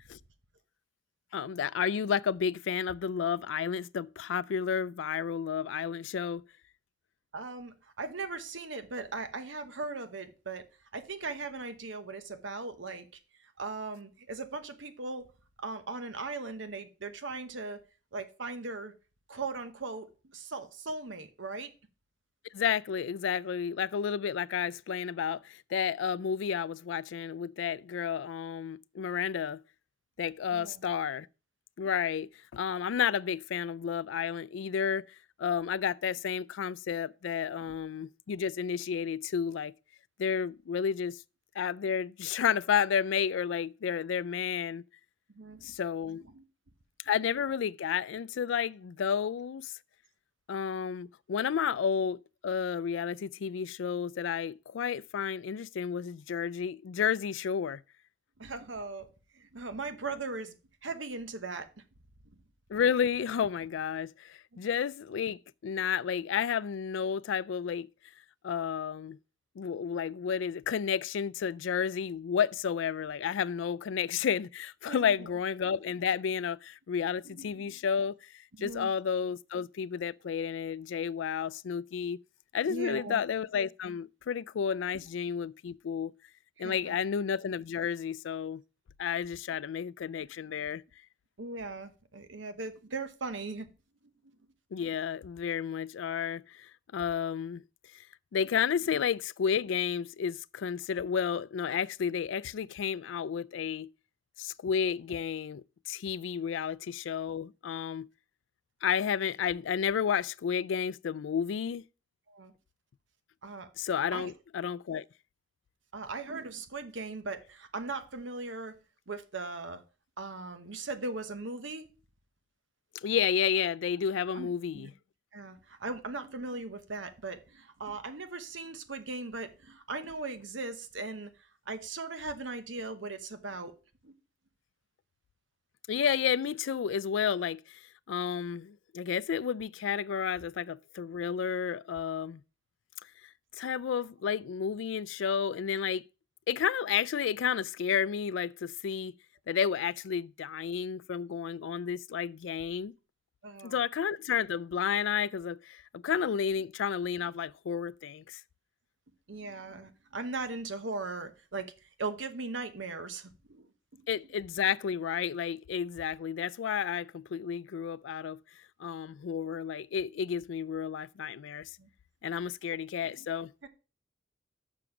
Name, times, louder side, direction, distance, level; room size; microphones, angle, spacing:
voice 1, 1.3-6.4 22.5-29.6 30.2-31.3 31.8-35.1 35.4-39.7 40.2-41.2 41.6-44.8 45.6-46.2 47.1-49.8 50.5-57.8 62.7-67.9 68.4-69.2 69.6-82.2 82.5-86.1 86.6-88.6 89.0-90.8 94.7-97.6 98.3-103.9 104.4-108.1 108.8-111.8 113.8-115.0 123.0-124.9 135.9-137.8 138.1-142.4 143.6-146.0 146.5-149.1 149.5-152.9 153.6-158.4 164.1-168.4 168.8-171.8 172.2-173.5, left 7 dB, 80° left, 0.3 m, -31 dB
voice 2, 7.3-10.7 10.9-13.2 13.6-15.3 15.6-17.8 18.1-18.9 19.3-21.7 30.5-30.8 45.4-45.7 46.3-46.4 58.4-59.1 59.3-60.5 60.8-61.7 64.5-64.6 74.9-75.1 77.2-77.7 78.6-78.9 82.7-83.2 86.6-87.0 91.4-93.7 94.2-94.4 112.3-112.5 113.4-113.7 114.1-114.3 115.9-118.8 119.1-119.8 120.2-121.9 124.3-124.5 124.7-124.9 125.3-131.3 131.7-133.7 134.0-134.1 153.4-153.8 159.3-161.7 162.0-163.7 171.8-171.9 173.2-173.3 173.6-173.7, right 3 dB, 80° right, 1.0 m, -39 dB
6.9 x 6.0 x 5.8 m
head